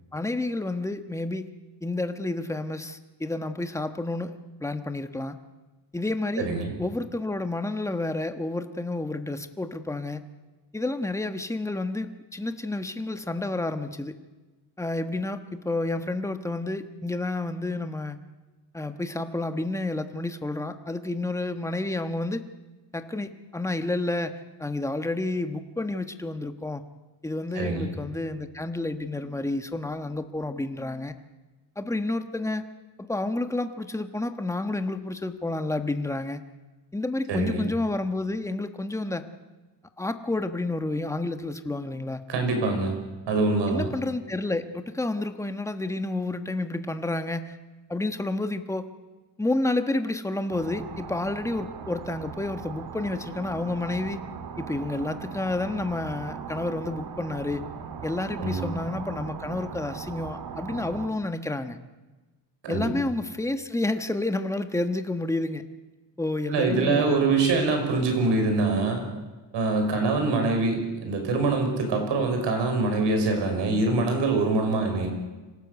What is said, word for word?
மனைவிகள் வந்து மேபி இந்த இடத்துல இது ஃபேமஸ். இத நான் போய் சாப்பிடணும்னு பிளான் பண்ணியிருக்கலாம். இதே மாரி சரிங்க. ஒவ்வொருத்தவங்களோட மனநிலை வேற. ஒவ்வொருத்தங்க ஒவ்வொரு ட்ரெஸ் போட்டிருப்பாங்க. இதெல்லாம் நெறைய விஷயங்கள் வந்து சின்ன சின்ன விஷயங்கள் சண்டை வர ஆரம்பிச்சது. அ எப்படின்னா, இப்போ என் ஃப்ரெண்ட் ஒருத்தன் வந்து இங்க தான் வந்து நம்ம அ போய் சாப்பிடலாம் அப்படின்னு எல்லாத்து முன்னாடியும் சொல்றான். அதுக்கு இன்னொரு மனைவி அவங்க வந்து டக்குனு, "அண்ணா இல்ல, இல்ல. நாங்க இத ஆல்ரெடி புக் பண்ணி வச்சுட்டு வந்திருக்கோம். இது வந்து சரிங்க. எங்களுக்கு வந்து இந்த கேண்டில் லைட் டின்னர் மாரி. ஸோ நாங்க அங்க போறோம்" அப்படின்றாங்க. அப்புறம் இன்னொருத்தங்க, "அப்ப அவங்களுக்கெல்லாம் புடிச்சது போனா, அப்ப நாங்களும் எங்களுக்கு புடிச்சது போலாம்ல" அப்படின்றாங்க. இந்த மாரி கொஞ்சம் சரிங்க. கொஞ்சமா வரும்போது, எங்களுக்கு கொஞ்சம் இந்த ஆக்வர்ட் அப்படின்னு ஒரு ஆங்கிலத்தில சொல்லுவாங்க இல்லைங்களா? கண்டிப்பாங்க. அது என்ன உண்மதான். பண்றதுன்னு தெரியல. ஒட்டுக்கா வந்திருக்கோம். என்னடா திடீர்னு ஒவ்வொரு டைம் இப்படி பண்றாங்க? அப்படின்னு சொல்லும்போது, இப்போ மூணு, நாலு பேர் இப்படி சொல்லும்போது, இப்ப ஆல்ரெடி ஒரு ஒருத்தன் அங்க போய் ஒருத்தன் புக் பண்ணி வச்சிருக்கான்னா, அவங்க மனைவி, இப்ப இவங்க எல்லாத்துக்காக தான நம்ம கணவர் வந்து புக் பண்ணாரு. எல்லாரும் இப்படி ஆமா. சொன்னாங்கன்னா, அப்ப நம்ம கணவருக்கு அது அசிங்கம் அப்படின்னு அவங்களும் நெனைக்கிறாங்க. எல்லாமே கண்டிப்பா. அவங்க ஃபேஸ் ரியாக்ஷன்லயே நம்மளால தெரிஞ்சுக்க முடியுதுங்க. ஓ! இல்ல எல்லாரும் இதுல ஒரு விஷயம் என்ன புரிஞ்சுக்க முடியுதுன்னா, அ கணவன், மனைவி இந்த திருமணத்துக்கு அப்புறம் வந்து கணவன், மனைவியா சேர்றாங்க. இரு மனங்கள் ஒரு மனமா இணையும்.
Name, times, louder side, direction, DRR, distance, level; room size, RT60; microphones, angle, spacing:
voice 1, 0.1-1.5 1.8-5.4 5.9-6.5 6.8-10.2 10.7-14.1 14.8-18.2 18.7-22.4 22.9-26.8 27.2-31.1 31.8-32.6 33.0-36.4 36.9-39.3 40.0-42.2 43.7-47.6 47.9-48.9 49.4-54.2 54.6-57.7 58.0-61.8 62.7-65.7 66.2-67.3, left 2 dB, 5° left, 8 dB, 1.3 m, -30 dB
voice 2, 6.4-6.7 27.5-27.9 37.3-37.7 42.3-43.0 43.3-43.9 58.4-58.7 62.6-62.9 66.5-69.0 69.5-75.1, right 3 dB, 85° right, 4 dB, 6.1 m, -24 dB
sound 1, 50.5-61.1, right 6 dB, 60° right, 2.2 m, -39 dB
26.0 x 17.5 x 8.2 m, 1.2 s
cardioid pair, 145°, 42 cm